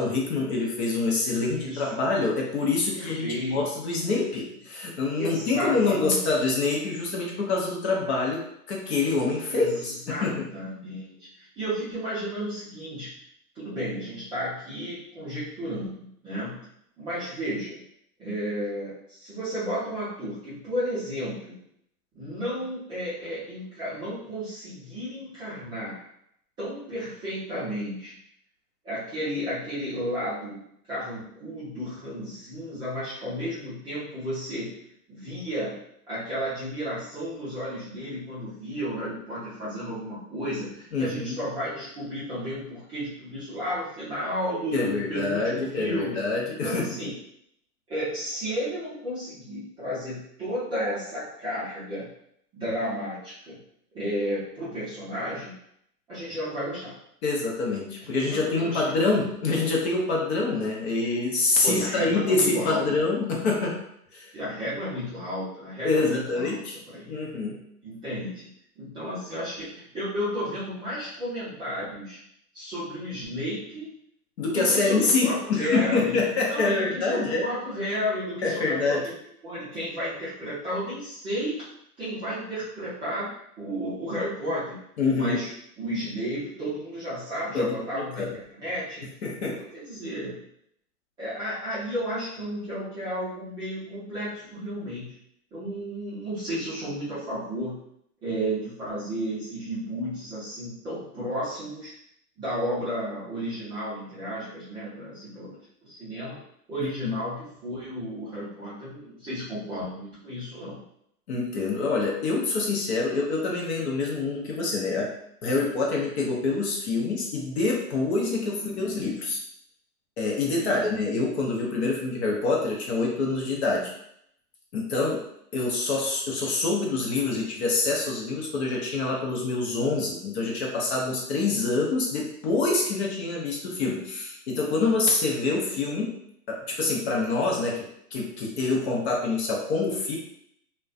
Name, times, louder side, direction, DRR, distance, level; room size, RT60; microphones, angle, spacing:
voice 1, 0.0-10.4 40.9-41.3 44.7-46.9 57.2-63.8 64.1-64.3 65.8-66.8 67.1-67.5 74.4-77.4 78.4-79.0 85.0-85.4 87.5-88.3 89.2-89.6 106.8-107.1 111.3-115.1 115.4-119.4 120.2-123.9 124.7-125.2 125.5-136.1 136.5-140.2, left 3 dB, 45° left, -2 dB, 0.7 m, -26 dB
voice 2, 1.1-1.9 2.9-3.6 5.2-6.3 9.5-13.1 13.5-16.6 17.0-17.8 18.2-21.6 22.1-26.0 26.6-28.1 28.8-30.6 30.9-34.8 35.1-46.2 46.6-47.1 47.9-52.1 52.5-53.6 53.9-55.5 56.1-56.9 58.3-58.9 61.6-62.9 64.3-66.6 66.9-67.2 67.8-68.5 68.8-72.2 72.5-73.9 74.5-76.2 76.5-79.1 79.4-81.5 82.0-84.8 85.1-85.5 85.8-89.0 89.7-90.4 91.2-95.2 95.5-97.8 98.2-101.9 102.4-106.4 106.7-110.8 118.4-119.1 120.5-120.8, equal, 10° right, -12 dB, 0.5 m, -33 dB
2.3 x 2.2 x 2.4 m, 0.71 s
hypercardioid pair, 125°, 47 cm